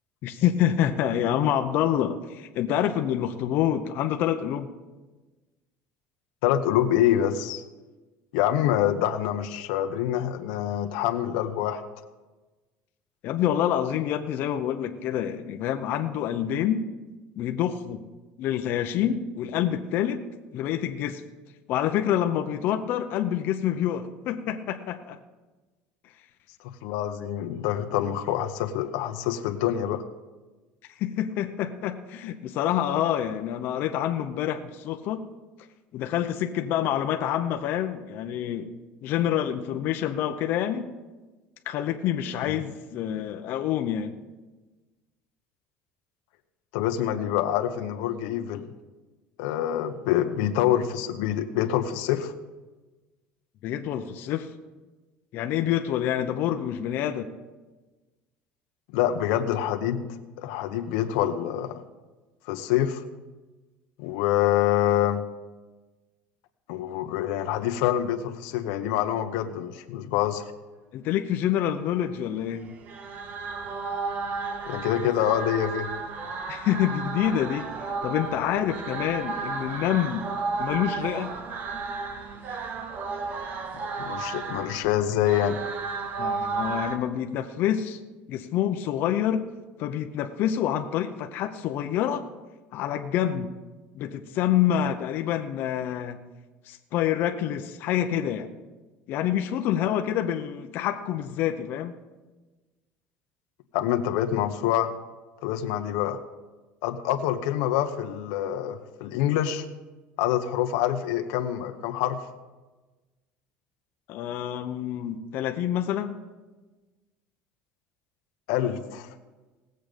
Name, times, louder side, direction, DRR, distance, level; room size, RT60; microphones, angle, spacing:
voice 1, 0.2-4.7 13.2-16.9 17.4-18.0 18.4-20.2 20.5-21.2 21.7-25.2 31.0-35.2 35.9-38.7 39.0-40.9 41.7-44.1 53.6-54.5 55.3-57.3 70.9-72.7 76.5-77.7 78.0-80.3 80.6-81.3 86.2-88.0 88.3-89.4 89.8-92.2 92.7-93.5 93.9-96.2 96.6-98.5 99.1-101.9 114.1-116.2, left 10 dB, 55° left, 6 dB, 0.8 m, -27 dB
voice 2, 6.4-7.6 8.3-11.8 26.6-30.0 42.4-42.6 46.7-48.7 49.4-52.3 58.9-60.1 60.4-61.8 62.5-63.0 64.0-65.2 66.7-70.4 74.7-75.9 83.7-85.6 103.7-104.9 105.4-106.2 106.8-109.6 110.2-112.2 118.5-119.1, left 11 dB, 90° left, 7 dB, 0.9 m, -26 dB
sound 1, 72.6-87.0, right 4 dB, 45° right, 1.0 m, -33 dB
19.0 x 7.8 x 5.2 m, 1.2 s
cardioid pair, 145°, 4 cm